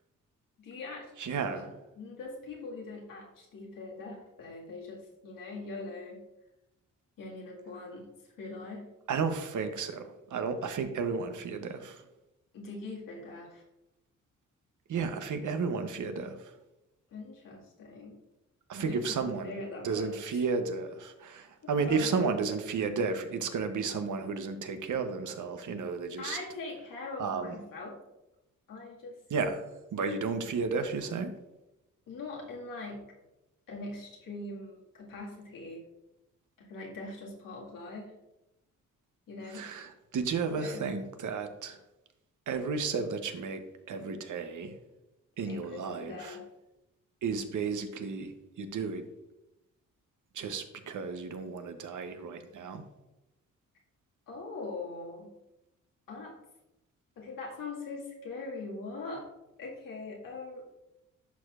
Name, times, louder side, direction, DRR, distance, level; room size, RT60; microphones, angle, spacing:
voice 1, 0.6-1.1 1.4-1.6 2.0-6.2 7.2-8.9 12.5-13.6 17.1-18.2 18.8-20.5 21.6-22.3 26.2-28.0 28.7-29.2 32.1-33.1 33.7-35.8 36.6-38.1 39.3-39.7 40.5-40.9 45.4-46.4 54.3-55.4 56.1-56.3 57.2-59.3 59.6-60.6, left 3 dB, 80° left, -3 dB, 2.0 m, -42 dB
voice 2, 1.2-1.7 9.1-12.0 14.9-16.5 18.7-19.6 19.8-26.4 27.2-27.5 29.3-29.6 29.9-31.3 39.5-41.8 42.5-43.6 43.9-44.7 45.4-46.4 47.2-48.3 48.6-49.0 50.3-52.8, right 5 dB, 65° right, 8 dB, 0.9 m, -33 dB
11.5 x 4.5 x 2.5 m, 0.96 s
cardioid pair, 65°, 33 cm